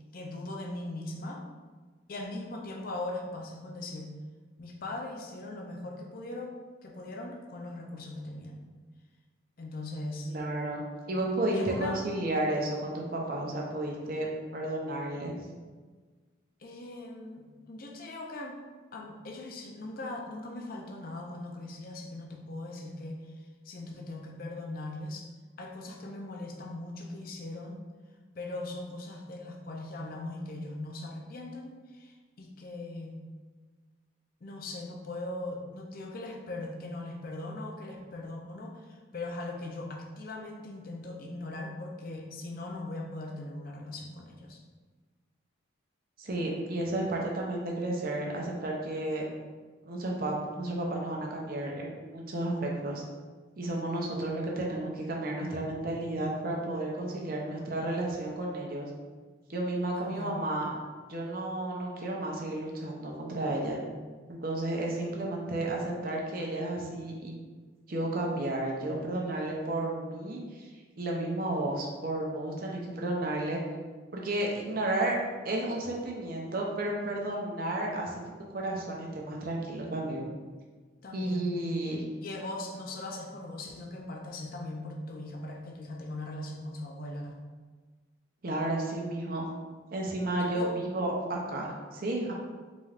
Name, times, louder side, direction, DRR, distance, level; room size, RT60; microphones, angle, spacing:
voice 1, 0.0-1.4 2.1-4.1 4.6-8.7 9.6-10.3 11.5-12.1 16.6-18.6 18.9-23.2 23.6-25.3 25.6-27.9 28.3-33.2 34.4-44.6 54.1-54.5 59.9-60.4 81.0-81.6 82.2-87.4 90.4-90.7, left 2 dB, 45° left, 1 dB, 0.5 m, -40 dB
voice 2, 10.3-15.3 46.2-49.3 49.8-53.0 53.6-58.9 59.5-60.7 61.1-63.8 64.3-67.4 67.9-70.7 71.0-73.6 74.1-75.2 75.4-78.2 78.5-80.3 81.1-82.0 88.4-89.4 89.9-92.3, right 1 dB, 45° right, -1 dB, 0.6 m, -32 dB
4.0 x 3.3 x 2.4 m, 1.4 s
head